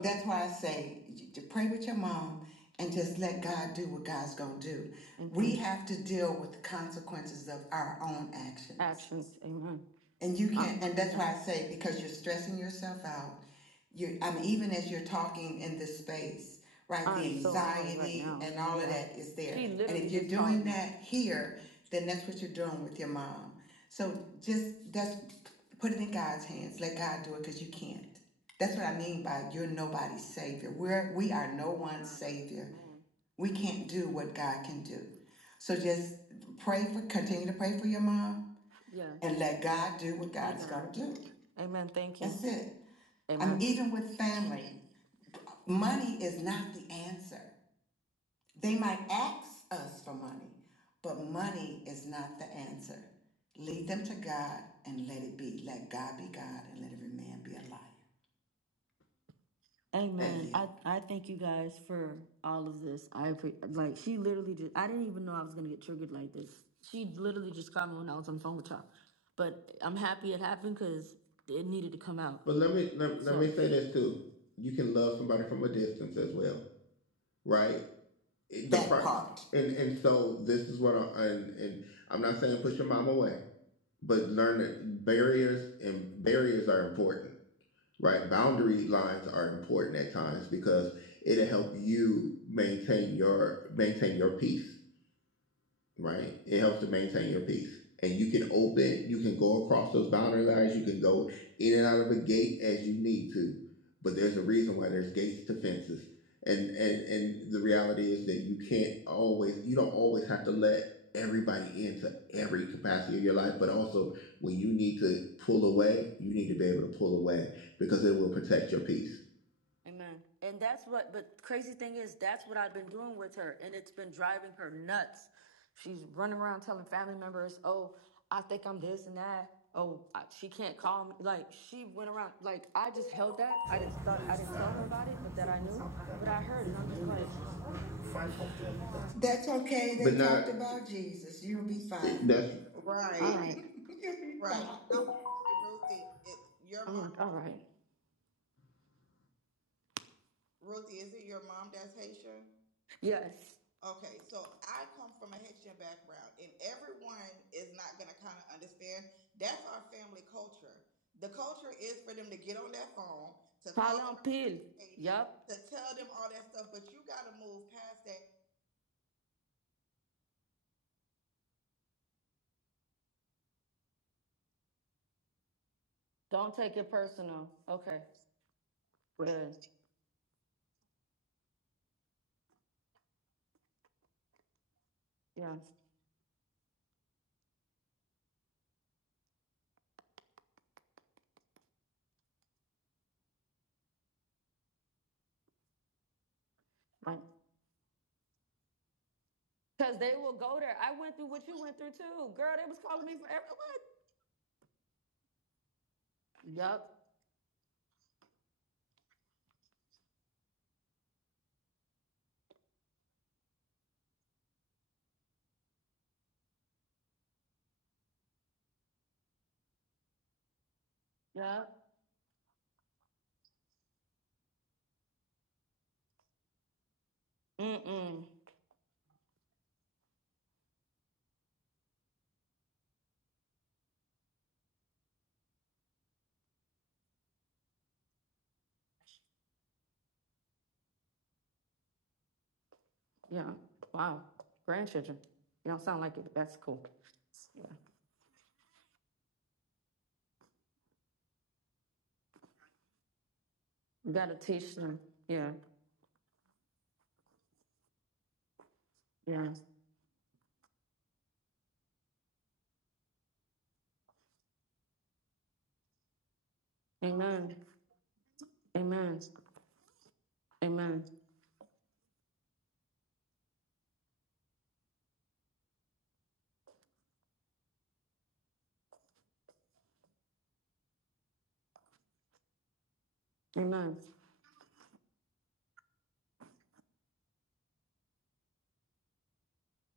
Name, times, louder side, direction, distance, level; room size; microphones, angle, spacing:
voice 1, 0.0-8.8 10.2-19.6 19.9-25.1 25.8-28.0 28.6-32.7 33.4-35.1 35.4-38.4 39.2-41.2 42.2-42.7 43.4-44.7 45.5-47.5 48.5-50.5 51.0-53.1 53.5-57.9 60.2-60.5 78.6-79.2 139.1-142.3 143.0-143.3 144.0-144.7, equal, 5° left, 3.0 m, -36 dB
voice 2, 5.2-5.6 8.8-9.8 10.6-11.3 17.1-19.0 19.5-20.8 32.0-32.2 32.7-33.0 38.9-39.2 40.4-40.9 41.6-42.4 43.3-43.6 59.9-66.5 66.8-68.8 69.4-71.1 71.5-72.4 73.3-73.6 119.8-125.1 125.4-127.9 128.3-129.5 129.7-135.9 136.2-137.3 138.3-138.8 139.9-140.0 143.2-143.6 146.9-147.6 153.0-153.5 163.8-164.6 165.0-165.3 176.3-178.0 179.2-179.6 185.4-185.6 197.0-197.2 199.8-203.8 206.4-206.8 221.3-221.7 227.6-228.3 239.1-239.2 243.2-243.6 243.9-244.2 244.7-245.2 245.6-246.8 247.5-247.8 254.0-255.0 255.3-255.6 259.3-259.6 267.0-267.6 268.4-268.5 268.7-269.3 270.6-271.1 283.5-284.0 284.8-284.9 286.4-286.5, right 5 dB, 85° right, 0.7 m, -37 dB
voice 3, 72.5-74.2 74.6-76.6 77.4-77.8 78.5-79.0 79.5-83.4 84.0-87.3 88.0-94.7 96.0-97.8 98.0-103.5 104.0-106.0 106.4-110.8 111.1-119.2 133.0-133.2 133.5-133.7 140.0-140.5 142.0-142.6 144.9-146.4, left 2 dB, 65° left, 1.2 m, -30 dB
sound 1, 133.6-139.1, right 1 dB, 15° right, 1.1 m, -41 dB
voice 4, 142.9-143.4 144.4-145.1 145.5-147.1 150.6-152.5 153.8-159.0 159.3-160.8 161.1-163.3 163.6-164.0 164.8-165.1 165.5-168.2, right 3 dB, 40° right, 1.4 m, -45 dB
14.0 x 5.6 x 9.5 m
head